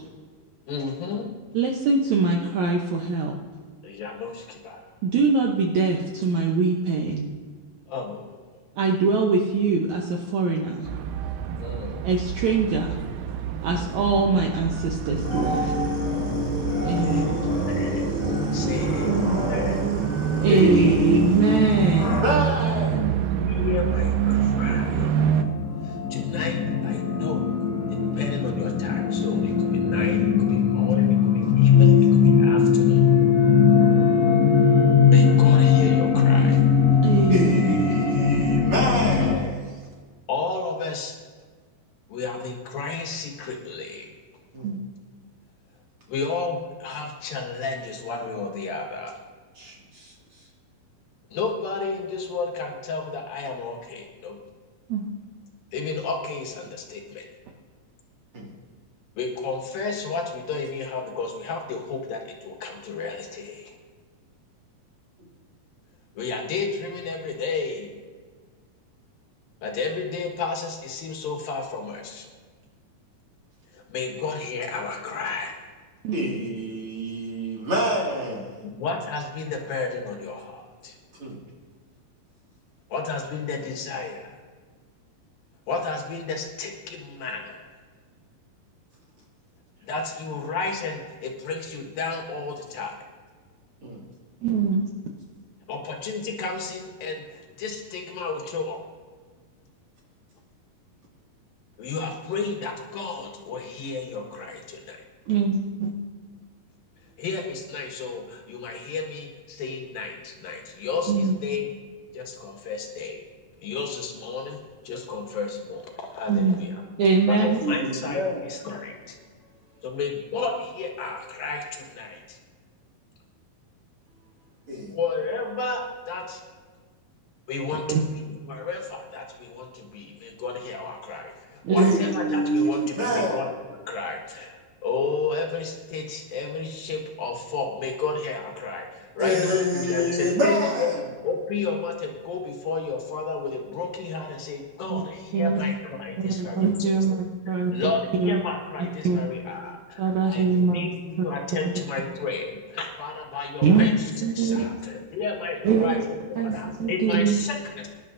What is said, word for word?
Mm-hmm. Listen to my cry for help. Do not be deaf to my weeping. Oh. I dwell with you as a foreigner, a stranger, as all my ancestors. Amen. Amen. Tonight, I know, depending on your time zone, it could be night, it could be morning, it could be evening, it could be afternoon. May God hear your cry. Amen. All of us, we have been crying secretly. We all have challenges one way or the other. Nobody in this world can tell me that I am okay. No. Mm. Even okay is an understatement. Mm. We confess what we don't even have because we have the hope that it will come to reality. We are daydreaming every day. But every day passes, it seems so far from us. May God hear our cry. Amen. What has been the burden on your heart? What has been the desire? What has been the sticking man? That you rise and it brings you down all the time. Mm. Opportunity comes in and this stigma will show up. You are praying that God will hear your cry tonight. Mm. Here is night, so you might hear me say night, night. Yours mm. is day, just confess day. Yours is morning, just confess morning. Hallelujah. Amen. But my side is night. So may God hear our cry tonight. Mm. Wherever that we want to be, wherever that we want to be, may God hear our cry. Whatever that we want to be, may God cry. Oh, every state, every shape or form, may God hear our cry. Right now, open your mouth and go before your Father with a broken heart and say, God, hear my cry this very hour. Lord, hear my cry this very hour. I need to attend to my prayer. Father, by your mercy, hear my cry in my sickness.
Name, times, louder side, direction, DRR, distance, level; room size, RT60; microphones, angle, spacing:
voice 1, 0.7-1.3 3.8-4.8 7.9-8.3 11.6-12.1 13.7-14.0 17.0-17.2 17.7-18.2 18.5-19.9 23.4-25.1 25.8-33.1 35.1-36.6 40.3-41.1 42.1-44.1 46.1-49.1 51.3-54.4 55.7-57.3 59.2-63.7 66.2-67.9 69.6-72.3 73.7-75.5 78.6-80.9 82.9-84.3 85.7-87.6 89.8-93.0 95.7-98.8 101.8-105.0 107.2-111.7 112.1-113.2 113.6-114.6 114.8-116.7 117.3-119.2 119.8-122.4 124.8-126.4 127.5-133.5 133.9-134.6 134.8-140.9 141.2-147.2 147.5-153.9 154.4-156.1 156.9-157.6, left 4 dB, 75° left, 1 dB, 3.2 m, -32 dB
voice 2, 1.5-3.4 5.0-7.3 8.8-10.9 12.0-13.0 13.6-15.7 16.8-17.5 19.0-19.4 20.4-22.2 37.0-37.9 44.6-44.8 54.9-55.1 76.0-76.3 94.4-94.9 105.3-105.9 111.1-111.4 116.3-116.6 117.0-117.6 127.9-128.0 131.6-132.0 144.9-145.0 145.3-145.7 146.2-148.4 149.0-149.2 150.0-150.8 151.2-151.3 151.6-151.8 153.6-153.9 154.2-154.6 155.6-156.0 156.4-157.4, right 4 dB, 70° right, 0 dB, 1.8 m, -23 dB
sound 1, 10.9-25.5, right 9 dB, 90° right, 2.5 m, -27 dB
sound 2, 15.1-22.2, left 2 dB, 30° left, 3.1 m, -28 dB
voice 3, 18.6-19.2 19.6-19.9 20.5-21.7 22.2-23.3 37.3-39.7 44.5-44.7 49.6-50.1 58.3-58.4 76.1-78.6 81.2-81.3 117.5-118.4 124.7-124.9 131.8-133.4 139.2-141.0, equal, 40° right, -3 dB, 2.6 m, -26 dB
sound 3, 24.2-39.4, left 7 dB, 55° left, 2.3 m, -19 dB
24.0 x 11.5 x 2.6 m, 1.6 s
omnidirectional pair, 4.2 m